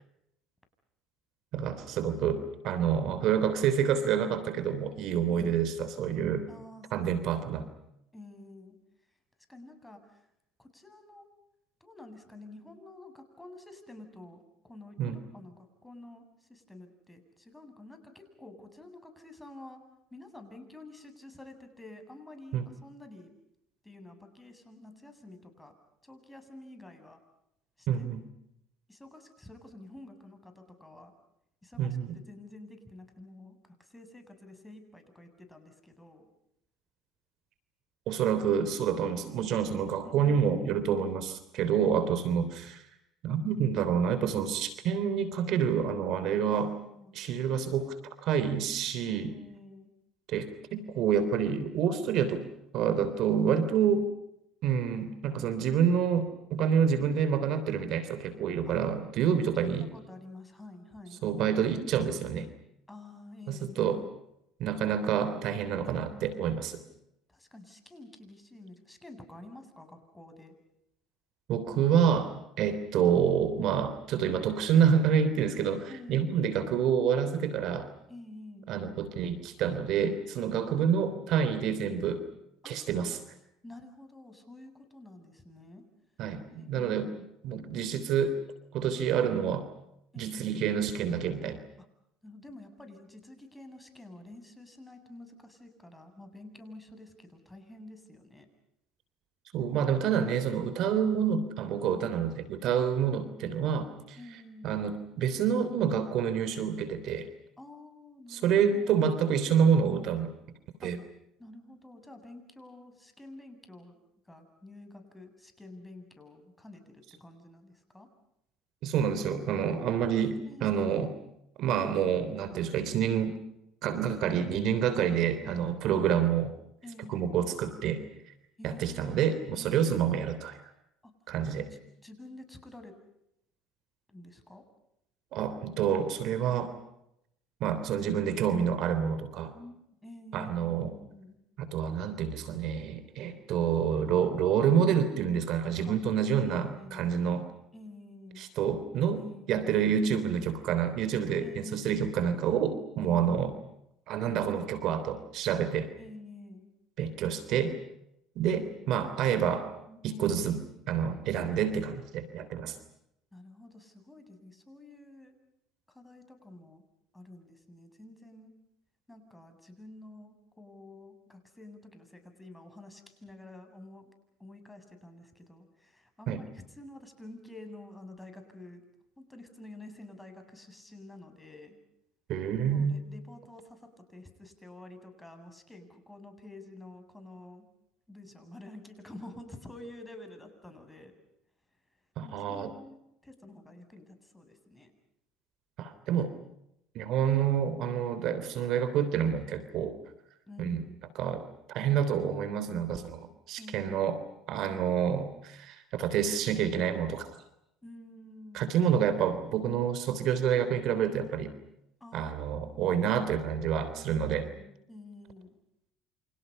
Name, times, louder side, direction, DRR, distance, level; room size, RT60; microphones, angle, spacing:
voice 1, 1.5-6.5 6.9-7.7 15.0-15.2 22.5-22.7 27.9-28.2 31.8-32.2 38.1-42.8 43.2-46.7 47.1-47.9 48.2-49.3 50.3-52.4 52.7-54.0 54.6-59.9 61.2-62.5 63.5-64.0 64.6-66.8 71.5-77.9 78.7-82.2 82.7-83.2 86.2-87.1 87.4-88.4 88.7-89.7 90.2-91.6 99.5-104.2 104.6-107.3 108.3-110.3 110.8-111.0 118.8-121.1 121.6-123.4 123.8-126.5 127.1-128.0 128.6-130.6 131.3-131.7 135.3-136.7 137.6-139.5 140.3-140.9 141.6-147.5 148.4-149.2 149.5-153.5 154.1-155.9 157.0-157.8 158.4-159.7 160.0-160.6 160.9-162.8 176.3-176.4 182.3-183.0 192.2-192.7 195.8-196.3 197.0-200.0 200.6-200.8 201.2-201.4 201.7-204.2 204.5-207.3 208.5-211.5 212.1-214.5, right 8 dB, 65° right, 12 dB, 3.4 m, -28 dB
voice 2, 5.3-5.7 6.5-7.7 8.1-8.8 9.5-10.0 10.6-11.3 11.8-16.2 16.5-19.8 20.1-23.3 23.8-25.7 26.0-27.2 27.8-28.1 28.9-30.5 30.8-31.1 31.6-32.0 32.3-33.6 33.9-36.3 40.0-40.6 41.8-42.5 46.5-47.1 49.1-49.9 58.7-58.8 59.8-61.2 62.9-64.1 65.7-66.6 67.3-70.6 75.9-76.5 78.1-78.7 80.4-80.9 82.6-83.1 83.6-85.8 86.6-87.3 90.1-90.6 92.2-98.5 102.8-103.6 104.2-104.8 107.6-109.0 110.8-110.9 111.4-118.1 119.7-119.9 120.5-121.0 125.1-125.8 126.8-127.4 128.6-130.2 131.0-131.1 131.7-132.9 134.1-134.6 139.5-141.4 145.7-146.1 146.4-147.2 147.7-148.5 149.2-149.7 151.4-152.1 153.0-153.6 156.0-156.7 159.8-160.6 163.3-165.3 165.9-166.8 167.1-168.5 169.1-174.1 174.4-178.8 179.2-181.8 182.7-187.6 188.1-191.1 192.2-194.9 200.5-201.0 203.6-204.1 207.8-208.8 212.0-213.1 214.0-215.5, left 2 dB, 10° left, 6 dB, 7.8 m, -49 dB
30.0 x 27.5 x 5.6 m, 0.79 s
supercardioid pair, 85°, 0 cm